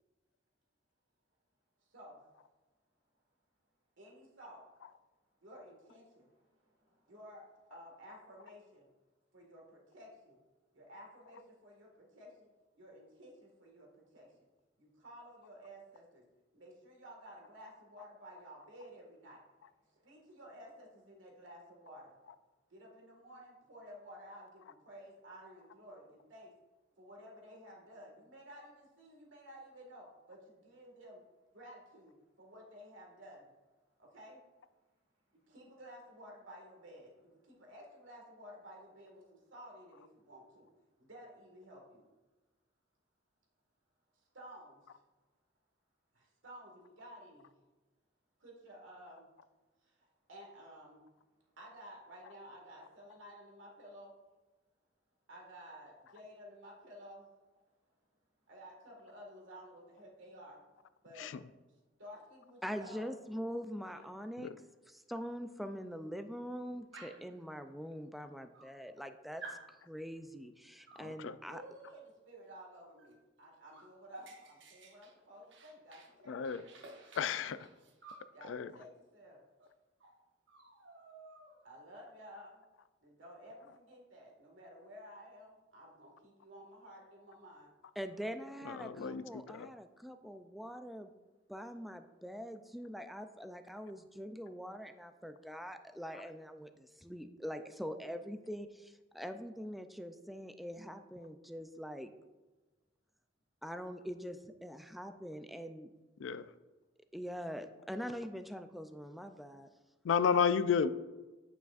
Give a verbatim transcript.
So, any thought, your intention, your uh, affirmation for your protection, your affirmation for your protection, your intention for your protection. You call on your ancestors. Make sure y'all got a glass of water by y'all bed every night. Speak to your ancestors in that glass of water. Get up in the morning, pour that water out, give them praise, honor, and glory, and thanks for whatever they have done. You may not even see, you may not even know, but you give them gratitude for what they have done. Okay? You keep a glass of water by your bed. You keep an extra glass of water by your bed with some salt in it if you want to. That'll even help you. Stones. Stones, if you got any. Put your, uh, and, um, I got, right now, I got selenite under my pillow. I got jade under my pillow. I got a couple of other ones, I don't know what the heck they are. But I just moved my onyx stone from in the living room to in my room by my bed. Like, that's crazy. And I... Hey. Hey. I love y'all. And don't ever forget that. No matter where I am, I'm gonna keep you on my heart and in my mind. And then I had a couple. I had a cup of water by my bed too. Like I like I was drinking water and I forgot. Like and I went to sleep. Like so everything, everything that you're saying, it happened just like I don't. It just it happened and yeah. Yeah, and I know you've been trying to close the room. My bad. No, no, no, you good.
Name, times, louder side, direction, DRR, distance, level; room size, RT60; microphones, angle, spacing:
voice 1, 1.8-2.3 4.0-4.6 5.4-8.9 9.3-10.4 10.7-13.9 14.1-14.5 14.8-16.2 16.5-22.1 22.7-26.5 27.0-31.3 31.5-33.5 34.0-34.4 35.3-40.7 41.0-42.1 44.1-45.0 46.1-47.5 48.4-49.3 49.8-51.0 51.6-54.1 55.3-57.3 58.5-60.6 61.0-61.3 62.0-63.2 63.9-64.1 69.4-69.5 71.5-76.7 77.5-77.6 78.3-79.4 81.6-82.6 83.0-87.7, equal, 85° right, -1 dB, 1.8 m, -54 dB
voice 2, 62.6-64.5 64.9-71.6 88.0-91.1 91.5-102.1 103.6-105.9 107.1-109.7, equal, ahead, 8 dB, 0.3 m, -44 dB
Dog, 66.9-67.3 68.2-68.3 68.5-69.1 69.4-69.7 70.9-71.2 73.0-73.2 73.4-76.1 76.4-78.3 79.6-79.7 80.0-80.2 80.5-81.7, right 3 dB, 70° right, 1.0 m, -53 dB
voice 3, 71.0-71.4 76.3-76.7 77.2-77.7 78.4-78.7 88.7-89.7 106.2-106.5 110.0-110.9, left 6 dB, 75° left, 14 dB, 0.3 m, -32 dB
9.4 x 5.8 x 2.5 m, 1.2 s
head